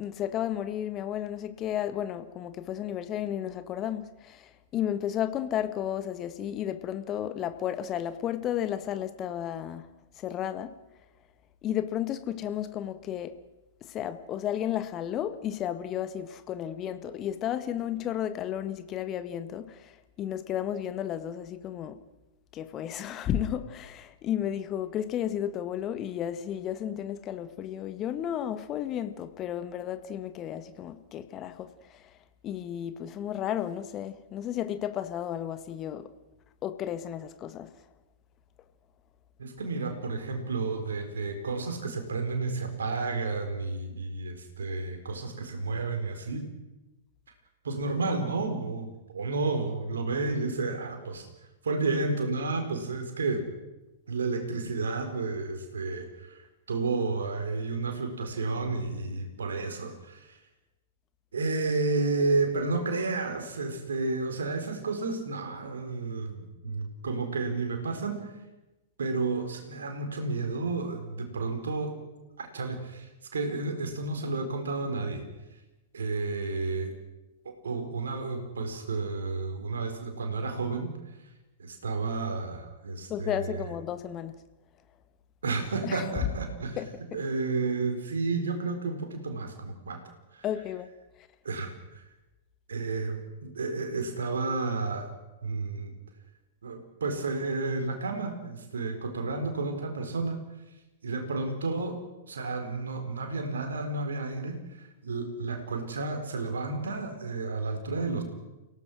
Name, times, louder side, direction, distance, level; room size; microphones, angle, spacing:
voice 1, 0.0-9.9 10.2-10.7 11.6-13.4 13.8-22.0 22.5-32.1 32.4-36.1 36.6-37.7 83.1-84.4 85.8-86.0 86.8-86.9 90.4-90.9, left 10 dB, 30° left, 1.5 m, -33 dB
voice 2, 39.4-46.4 47.6-51.3 51.6-53.5 54.1-60.4 61.3-68.3 69.0-72.0 72.4-75.2 75.9-76.9 77.4-80.9 81.6-83.7 85.4-86.8 87.1-90.0 90.3-90.5 91.4-92.0 92.7-95.1 95.4-95.9 96.6-100.4 101.0-108.2, right 3 dB, 65° right, 4.4 m, -31 dB
29.0 x 17.5 x 6.3 m
figure-of-eight pair, 105°, 0 cm